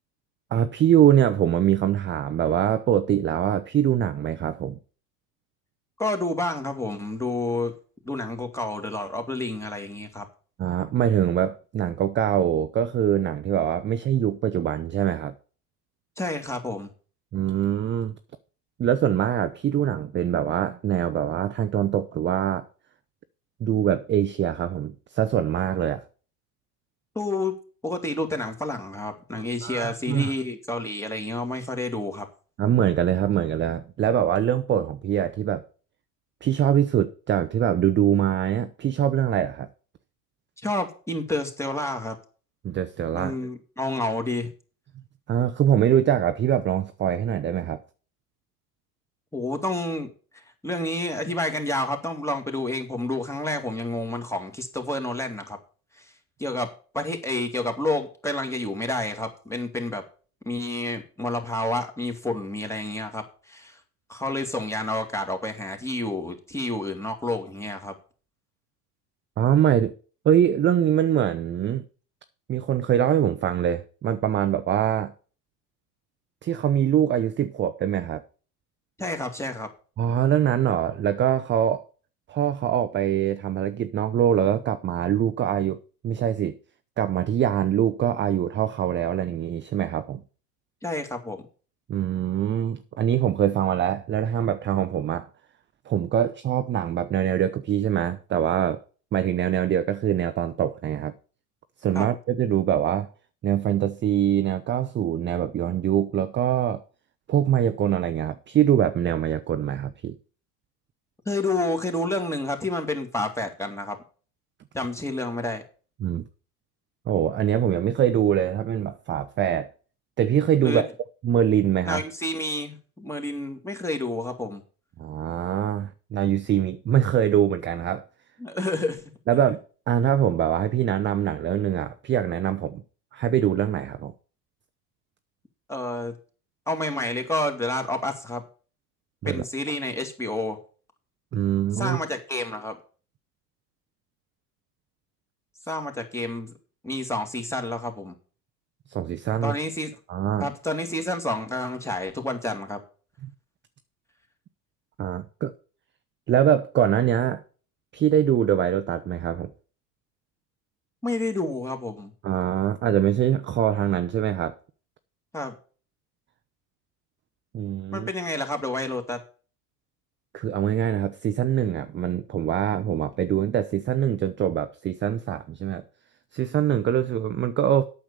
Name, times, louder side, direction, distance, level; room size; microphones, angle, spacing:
voice 1, 0.5-4.8 10.6-15.3 17.3-18.2 18.8-22.7 23.6-26.0 29.6-30.3 32.6-35.6 36.4-39.7 42.6-43.3 45.3-47.8 69.4-69.9 70.2-71.8 72.5-75.1 76.4-78.2 80.0-81.8 82.3-86.6 87.0-90.2 91.9-95.3 95.9-98.8 99.1-101.1 101.8-103.1 103.4-106.8 107.3-110.2 116.0-116.2 117.1-119.7 120.2-120.8 121.2-122.0 125.0-128.0 129.3-129.6 129.9-132.8 133.1-134.1 139.2-139.4 141.3-142.0 148.9-149.6 150.1-150.5 153.2-153.3 155.0-155.5 156.3-157.4 157.9-159.5 162.2-164.5 167.5-168.1 170.3-175.8 176.3-177.8, right 10 dB, 25° right, 0.6 m, -23 dB
voice 2, 6.0-7.7 8.0-10.2 16.2-16.9 27.2-27.6 27.8-32.3 40.6-42.2 43.1-44.5 49.3-50.1 50.3-55.6 56.0-56.1 56.4-60.0 60.5-63.8 64.1-67.9 79.0-79.7 90.8-91.4 102.0-102.1 111.3-114.0 114.7-115.6 120.6-120.8 121.8-124.6 128.4-129.0 135.7-136.2 136.7-138.4 139.3-140.6 141.8-142.8 145.7-146.5 146.8-148.1 149.4-149.9 150.4-152.8 161.0-162.1 165.3-165.6 167.9-169.2, left 2 dB, 5° left, 2.2 m, -29 dB
8.7 x 6.8 x 6.8 m
hypercardioid pair, 85°, 47 cm